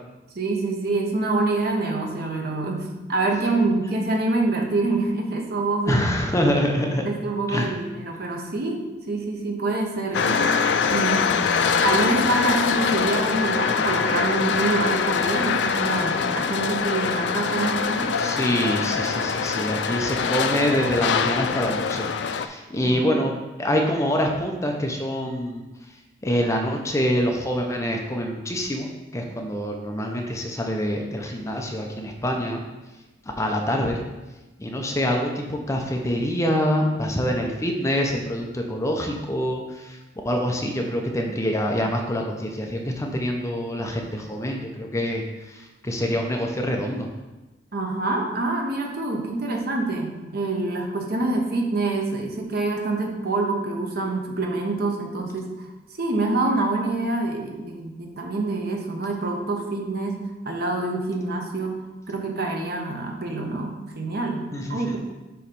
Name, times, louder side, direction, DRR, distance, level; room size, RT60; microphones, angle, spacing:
voice 1, 0.3-6.0 6.7-10.4 10.9-18.1 22.9-23.1 47.7-55.5 56.0-61.8 62.1-65.0, right 2 dB, 55° right, 2 dB, 1.0 m, -26 dB
voice 2, 5.9-7.0 7.5-7.7 18.2-25.6 26.2-32.6 33.4-34.0 34.6-40.0 40.2-47.1 64.5-65.0, equal, 15° left, 1 dB, 0.6 m, -25 dB
sound 1, 10.1-22.5, left 6 dB, 65° left, 0.4 m, -23 dB
6.9 x 3.1 x 5.3 m, 1.1 s
head